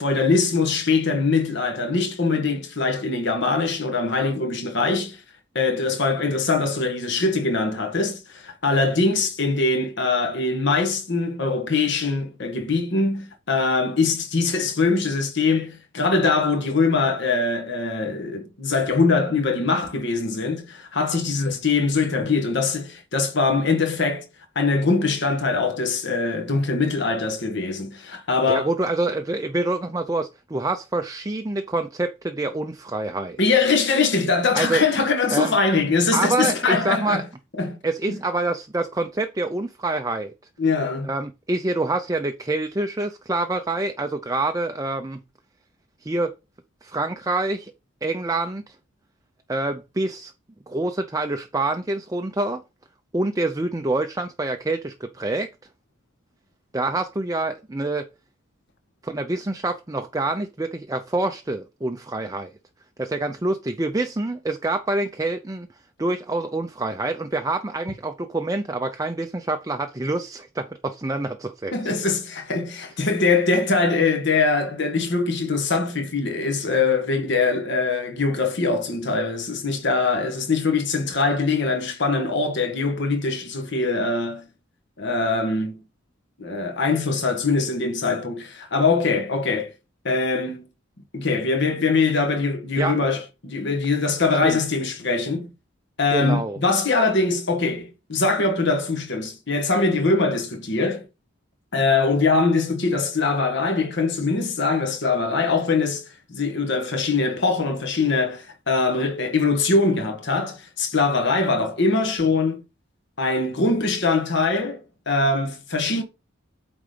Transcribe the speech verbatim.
Feudalismus später im Mittelalter, nicht unbedingt vielleicht in den Germanischen oder im Heiligen Römischen Reich. Äh, das war interessant, dass du da diese Schritte genannt hattest. Allerdings in den, äh, in den meisten europäischen äh, Gebieten äh, ist dieses römische System, gerade da, wo die Römer äh, äh, seit Jahrhunderten über die Macht gewesen sind, hat sich dieses System so etabliert. Und das, das war im Endeffekt ein Grundbestandteil auch des äh, dunklen Mittelalters gewesen. Aber ja, wo du, also, wir drücken es mal so aus, du hast verschiedene Konzepte der Unfreiheit. Ja, richtig, richtig, da, da, also, da können wir uns drauf äh, einigen. Es ist, aber, es ist ich sag mal, es ist aber das, das Konzept der Unfreiheit, ja. ähm, ist ja, du hast ja eine keltische Sklaverei, also gerade ähm, hier Frankreich, England, äh, bis große Teile Spaniens runter. Und der Süden Deutschlands war ja keltisch geprägt. Da hast du ja eine von der Wissenschaft noch gar nicht wirklich erforschte Unfreiheit. Das ist ja ganz lustig. Wir wissen, es gab bei den Kelten durchaus Unfreiheit und wir haben eigentlich auch Dokumente, aber kein Wissenschaftler hat die Lust, sich damit auseinanderzusetzen. Das ist der, der, der Teil, der, der nicht wirklich interessant für viele ist, wegen der äh, Geografie auch zum Teil. Es ist nicht da, es ist nicht wirklich zentral gelegen an einem spannenden Ort, der geopolitisch so viel äh, ähm, äh, Einfluss hat, zumindest in dem Zeitpunkt. Aber okay, okay. Ähm, okay, wenn wir, wenn wir da über die, die, ja. Römer, die, die, das Sklavereisystem sprechen, Ähm, genau. Was wir allerdings, okay, sag mir, ob du dazu stimmst. Jetzt haben wir die Römer diskutiert äh, und wir haben diskutiert, dass Sklaverei, wir können zumindest sagen, dass Sklaverei, auch wenn es oder verschiedene Epochen und verschiedene äh, Evolutionen gehabt hat, Sklaverei war doch immer schon ein Grundbestandteil äh, verschiedener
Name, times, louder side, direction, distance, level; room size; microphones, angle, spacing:
voice 1, 0.0-5.2 5.5-24.2 24.5-28.7 33.4-37.2 37.6-37.8 38.1-38.2 40.6-41.1 71.7-84.5 85.0-85.8 86.4-89.7 90.0-90.7 91.1-95.5 96.0-101.0 101.7-106.0 106.3-112.6 113.2-114.8 115.1-116.0, left 3 dB, 55° left, 1.6 m, -22 dB
voice 2, 28.5-33.4 34.5-34.8 35.3-35.5 36.1-37.2 37.8-40.3 41.0-45.2 46.0-46.3 46.8-47.7 48.0-48.8 49.5-50.3 50.7-52.6 53.1-55.5 56.7-58.1 59.0-62.5 63.0-65.7 66.0-71.7 92.8-93.0 94.3-94.6 96.1-96.6, right 2 dB, 15° right, 0.5 m, -26 dB
8.6 x 4.0 x 5.1 m
head